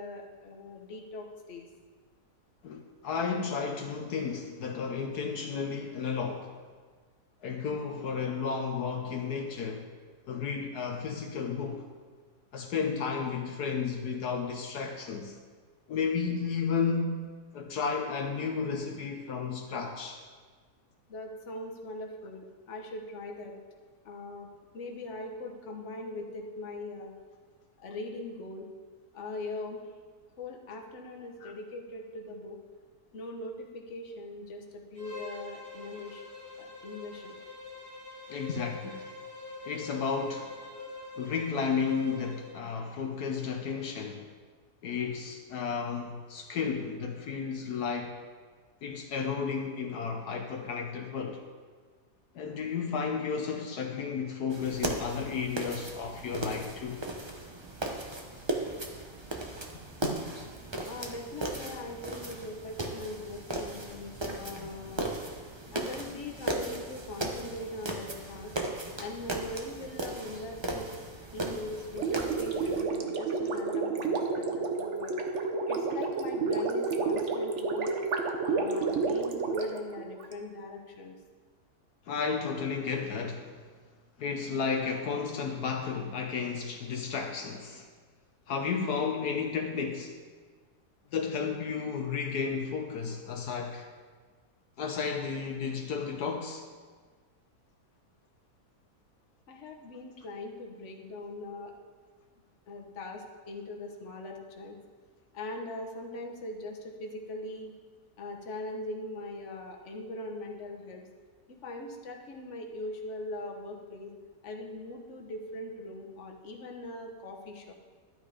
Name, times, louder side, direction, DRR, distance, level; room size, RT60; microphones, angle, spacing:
voice 1, 0.0-1.7 21.1-23.5 24.0-24.5 24.7-27.1 27.8-28.7 29.1-29.8 30.4-32.6 33.1-36.2 36.6-37.3 38.5-38.6 60.0-60.5 60.9-65.0 65.7-68.5 69.0-70.9 71.3-75.1 75.7-77.9 78.4-81.2 99.5-101.7 102.7-104.8 105.3-107.7 108.2-111.0 111.5-114.1 114.4-117.7, left 2 dB, 50° left, 1 dB, 1.4 m, -41 dB
voice 2, 2.6-6.5 7.4-9.9 10.3-11.9 12.5-15.4 15.9-17.2 17.5-20.2 31.4-31.6 38.3-38.7 39.6-40.6 41.2-44.3 44.8-48.2 48.8-51.4 52.3-57.0 64.6-64.7 82.1-83.6 84.2-87.9 88.5-90.1 91.1-93.9 94.8-96.7, left 5 dB, 75° left, 3 dB, 1.3 m, -33 dB
Bowed string instrument, 34.9-42.6, left 3 dB, 15° left, 1.8 m, -45 dB
sound 1, 54.5-72.8, right 2 dB, 20° right, 0.8 m, -37 dB
Gurgling, 71.9-80.3, right 4 dB, 50° right, 1.1 m, -30 dB
12.0 x 8.8 x 5.0 m, 1.5 s
omnidirectional pair, 1.7 m